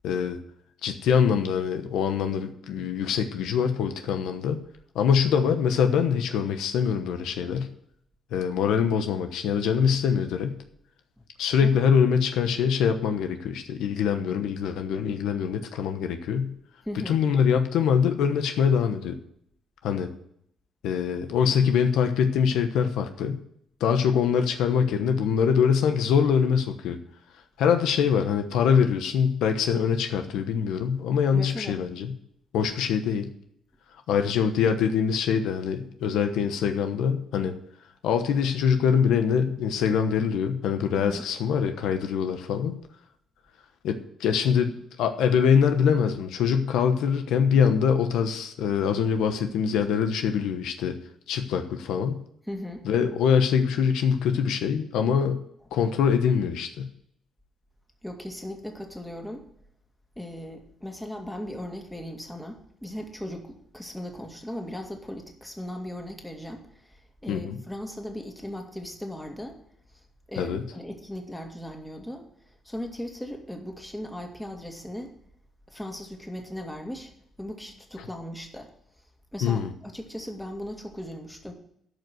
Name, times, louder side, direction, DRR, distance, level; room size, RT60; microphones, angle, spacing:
voice 1, 0.0-0.4 0.8-4.6 4.9-7.7 8.3-10.5 11.4-16.5 17.1-19.2 19.8-20.1 20.8-23.4 23.8-27.0 27.6-32.1 32.5-33.3 34.1-37.5 38.0-42.8 43.8-51.0 51.3-52.2 52.8-55.4 55.7-56.9 67.3-67.6 70.4-70.6 79.4-79.7, left 7 dB, 85° left, 7 dB, 1.1 m, -24 dB
voice 2, 16.9-17.2 31.3-31.8 40.9-41.2 52.5-52.8 58.0-59.4 60.2-69.6 70.3-72.3 72.6-75.1 75.7-77.1 77.4-78.7 79.3-81.5, left 1 dB, 5° left, 3 dB, 2.2 m, -37 dB
12.0 x 5.3 x 7.9 m, 0.70 s
cardioid pair, 90°, 0 cm